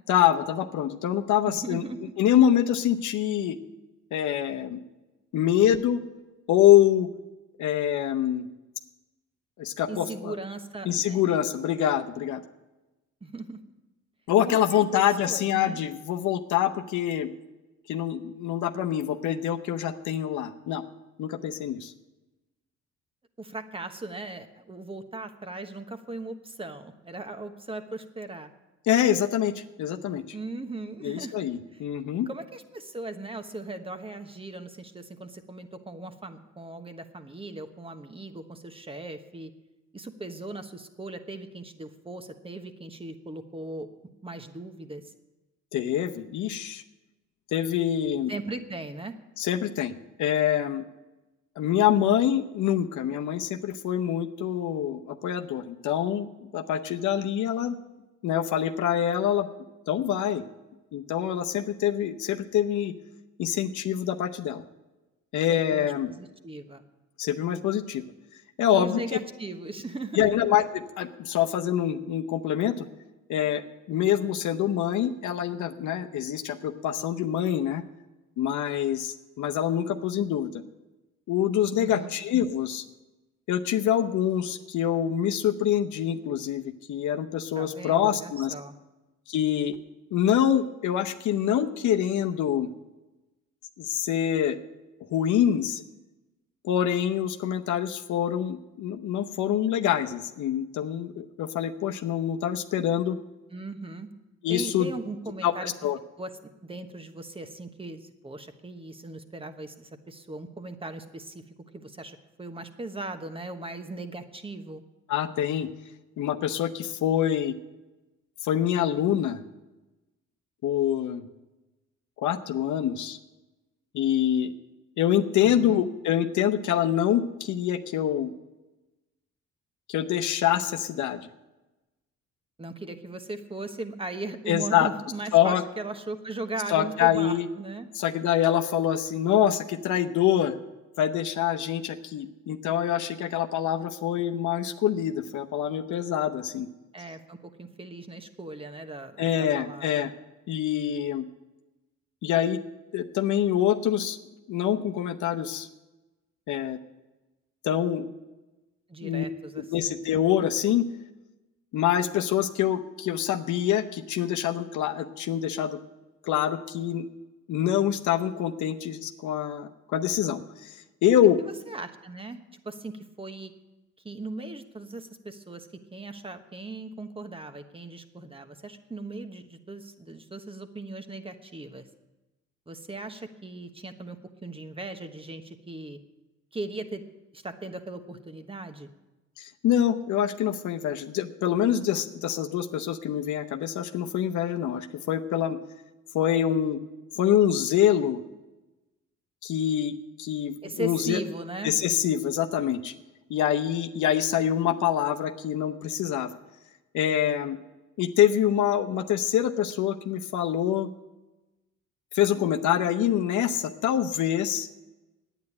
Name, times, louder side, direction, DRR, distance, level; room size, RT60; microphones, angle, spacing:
voice 1, 0.1-1.8 2.2-3.6 4.1-4.8 5.3-6.0 6.5-7.1 7.6-8.5 9.6-10.3 10.8-12.4 14.3-17.3 17.9-20.8 21.2-21.9 28.9-30.2 31.0-32.3 45.7-46.8 47.5-48.3 49.4-49.9 50.2-50.9 51.6-57.8 58.2-59.5 59.9-60.4 60.9-62.9 63.4-64.6 65.3-66.1 67.2-68.1 68.6-69.0 70.1-72.9 73.3-73.6 73.9-77.8 78.4-80.5 81.3-82.8 83.5-88.5 89.3-89.8 90.1-92.7 93.8-94.6 95.1-95.8 96.6-103.2 104.4-104.9 105.4-106.0 115.1-115.7 116.2-117.5 118.4-119.4 120.6-121.3 122.2-123.2 123.9-124.5 125.0-128.3 129.9-131.3 134.5-134.9 135.3-135.6 136.7-137.5 137.9-140.6 141.0-146.7 149.2-150.1 150.5-151.2 152.2-152.6 152.9-154.2 154.5-155.7 156.5-156.8 157.6-158.1 159.0-159.2 159.5-160.9 161.7-165.8 166.2-167.1 167.5-170.7 171.0-171.4 189.4-195.6 196.1-196.8 197.2-198.2 199.4-201.2 201.6-202.9 203.3-206.3 206.9-207.6 208.0-210.9 212.1-214.7, left 10 dB, 75° left, 6 dB, 0.8 m, -25 dB
voice 2, 1.5-2.1 9.9-11.4 13.2-13.6 14.5-15.8 23.4-28.5 30.3-31.8 32.3-39.5 39.9-43.9 44.2-45.1 48.3-49.2 65.5-66.8 68.7-70.3 81.8-82.1 87.5-88.7 103.5-104.1 104.5-105.7 106.2-106.3 106.6-111.4 111.7-114.8 125.4-125.8 132.6-137.9 146.9-150.1 158.9-160.0 171.4-172.4 172.6-173.5 174.0-181.9 182.7-186.0 186.5-187.0 187.3-188.9 200.6-201.7, right 2 dB, 20° right, 8 dB, 1.2 m, -38 dB
9.6 x 9.2 x 9.6 m, 1.1 s
cardioid pair, 90°, 30 cm